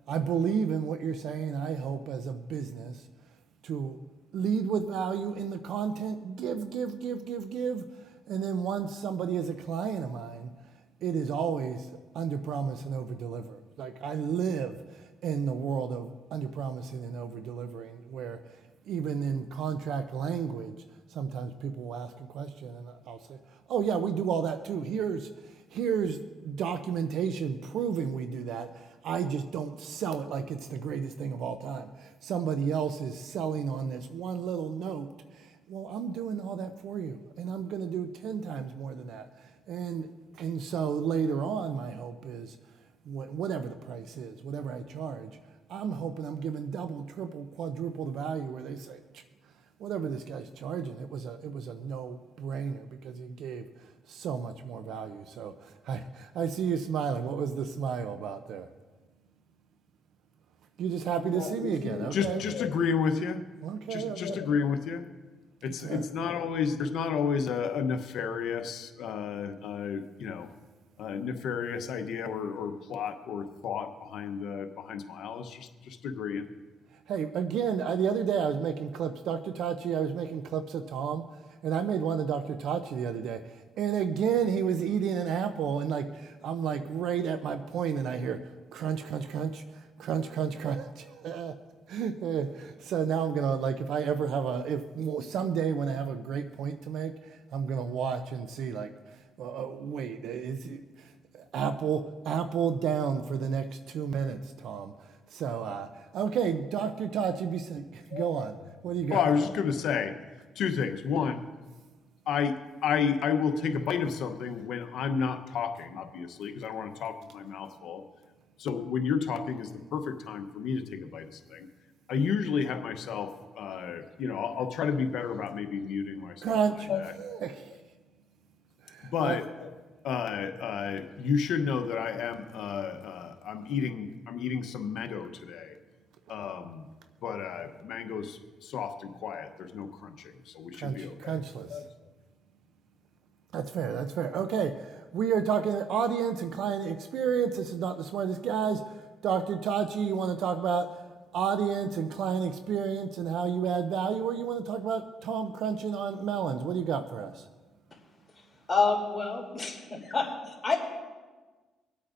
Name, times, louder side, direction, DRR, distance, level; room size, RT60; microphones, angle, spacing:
voice 1, 0.1-3.0 3.6-4.0 4.3-10.5 11.0-11.9 12.1-18.4 18.9-20.8 21.1-23.4 23.7-42.6 43.1-45.3 45.7-49.2 49.8-58.7 60.8-62.4 63.6-64.4 65.8-66.0 77.1-88.4 88.7-91.6 91.9-108.6 108.8-109.2 126.4-126.9 127.2-127.8 128.8-129.4 140.7-141.8 143.5-151.1 151.3-157.5, right 7 dB, 80° right, 10 dB, 0.5 m, -32 dB
voice 2, 61.2-63.4 63.9-65.1 65.6-70.5 71.0-76.5 108.1-108.2 109.1-110.1 110.6-111.4 112.3-118.0 118.6-121.7 122.1-126.6 126.9-127.1 129.0-129.7 130.0-135.7 136.3-136.9 137.2-141.4 141.7-141.8, left 6 dB, 75° left, 8 dB, 0.9 m, -32 dB
voice 3, 158.7-160.8, left 4 dB, 25° left, -2 dB, 3.0 m, -28 dB
25.0 x 8.5 x 2.6 m, 1.3 s
cardioid pair, 90°, 0 cm